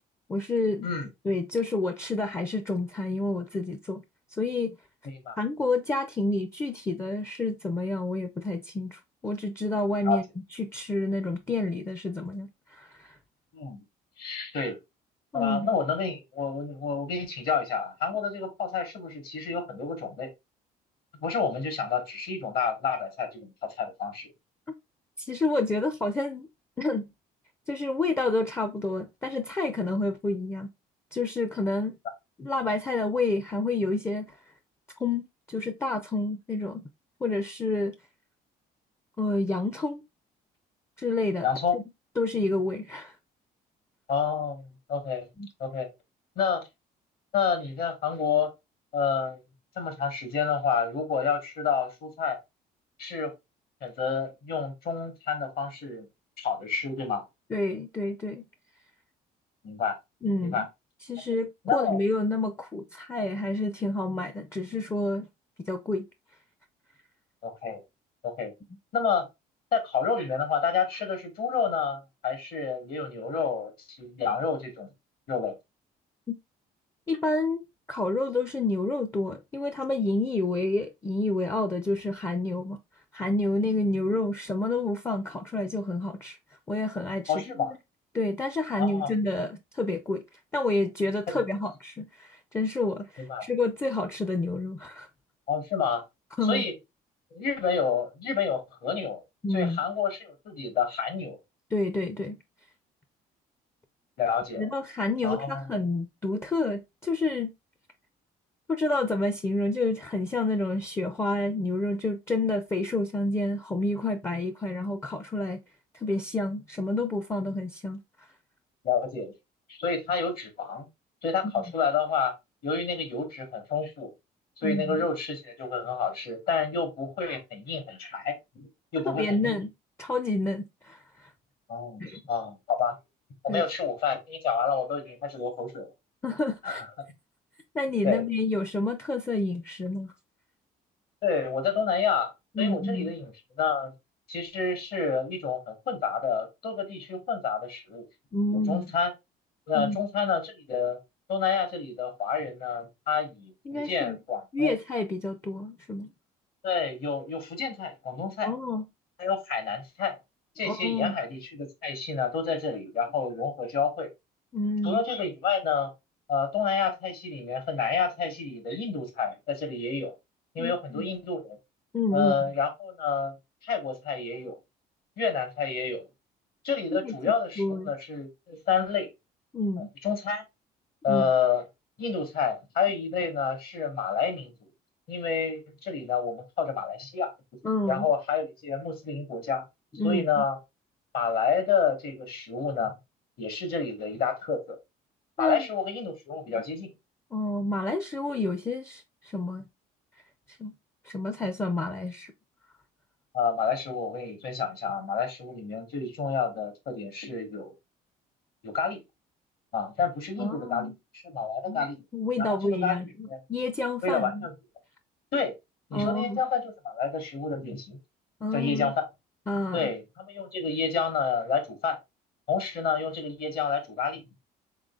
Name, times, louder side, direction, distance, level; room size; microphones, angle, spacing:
voice 1, 0.3-0.9 1.2-4.0 4.4-4.8 5.4-10.2 10.6-13.1 15.3-15.7 25.2-26.5 26.8-27.1 27.7-30.7 31.1-31.9 32.4-34.4 35.0-35.2 35.5-36.8 37.2-37.9 39.2-40.0 41.0-41.5 41.7-41.8 42.2-43.1 45.4-45.5 57.5-58.4 60.2-60.7 61.1-65.3 65.6-66.1 77.1-77.6 77.9-82.8 83.1-86.4 86.7-87.7 88.1-90.2 90.5-93.1 93.4-95.1 96.4-96.6 99.4-99.8 101.7-102.4 104.6-107.5 108.7-115.6 115.9-118.0 121.4-121.6 124.6-125.1 129.1-129.7 130.0-131.3 132.0-132.2 133.5-133.6 136.2-136.8 137.7-140.1 142.6-143.1 148.3-148.9 149.7-150.0 153.7-154.2 154.5-156.1 158.4-158.9 160.6-161.1 164.5-165.0 170.6-171.1 171.9-172.3 176.9-177.1 177.6-177.9 179.5-179.9 181.1-181.2 187.6-188.1 189.9-190.5 195.4-195.7 196.5-196.6 197.3-199.7 200.6-200.7 201.1-202.3 210.4-210.9 211.7-211.9 212.1-214.5 215.9-216.4 218.4-218.9 219.5-219.9, left 2 dB, 15° left, 0.4 m, -29 dB
voice 2, 14.2-14.8 15.3-20.3 21.2-24.3 41.4-41.8 44.1-44.6 44.9-45.3 45.6-45.9 46.4-46.6 47.3-48.5 48.9-49.4 49.8-52.4 53.0-53.3 53.8-56.0 56.4-57.2 59.6-59.9 60.5-60.6 61.6-62.0 67.4-67.8 68.2-68.5 68.9-69.2 69.7-74.9 75.3-75.5 87.3-87.7 88.8-89.1 91.3-91.4 93.2-93.4 95.5-96.0 96.4-96.7 97.3-99.2 99.5-101.4 104.2-104.7 105.2-105.7 118.8-119.3 119.7-120.9 121.2-122.3 122.6-124.1 124.6-129.6 131.7-132.9 133.4-135.9 136.6-136.9 138.0-138.2 141.2-142.3 142.6-143.3 143.6-143.9 144.3-148.0 148.5-149.1 149.7-151.0 151.3-154.7 156.6-158.5 159.2-160.2 160.6-164.1 164.8-165.9 166.3-170.1 170.5-171.6 172.1-173.3 173.6-174.6 175.2-176.0 176.6-179.1 180.0-180.4 181.0-181.6 182.0-184.5 185.1-187.3 187.9-189.6 190.0-190.6 191.1-192.9 193.4-194.8 195.4-196.9 203.3-207.7 208.6-209.0 209.7-212.0 212.4-212.9 213.3-213.4 214.0-214.5 215.3-215.5 215.9-218.0 218.5-219.0 219.7-222.0 222.5-224.2, left 6 dB, 65° left, 1.4 m, -29 dB
3.7 x 3.6 x 2.4 m
cardioid pair, 110°, 17 cm